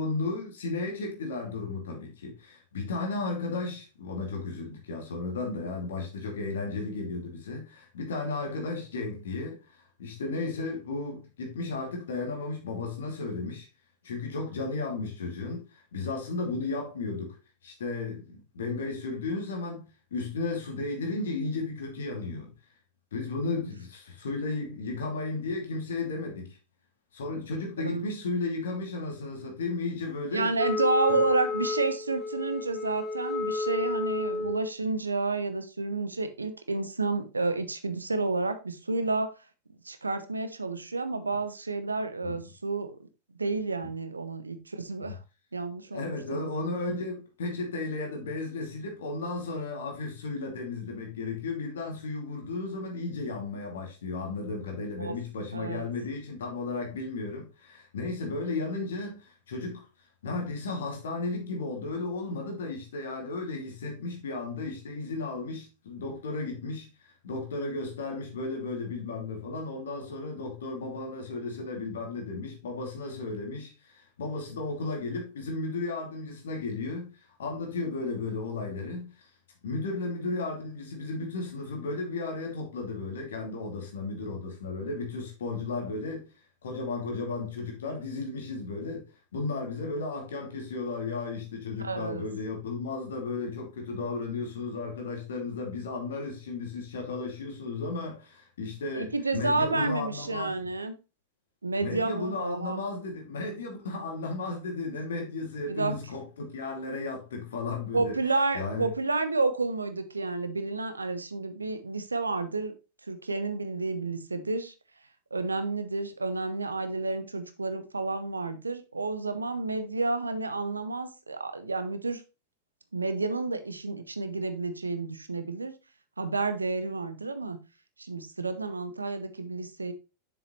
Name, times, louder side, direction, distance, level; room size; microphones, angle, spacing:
voice 1, 0.0-9.6 10.0-13.7 14.0-17.4 17.6-22.5 23.1-26.6 27.1-30.5 31.1-31.2 42.2-42.4 45.0-45.1 45.9-59.8 60.2-66.9 67.2-77.1 77.4-79.3 79.6-86.3 86.6-89.1 89.3-100.5 101.8-108.2 108.5-108.9, left 3 dB, 65° left, 2.6 m, -34 dB
voice 2, 30.3-39.3 39.8-43.0 43.4-45.2 45.5-46.5 55.0-55.2 55.5-55.8 91.8-92.2 98.9-100.9 101.6-102.8 105.7-105.9 107.9-112.7 113.1-114.7 115.3-122.2 122.9-125.7 126.2-127.6 128.0-129.9, right 3 dB, 80° right, 0.9 m, -30 dB
Wind instrument woodwind instrument, 30.6-34.7, left 3 dB, 15° left, 2.1 m, -31 dB
7.0 x 6.9 x 3.2 m
figure-of-eight pair, 90°, 0 cm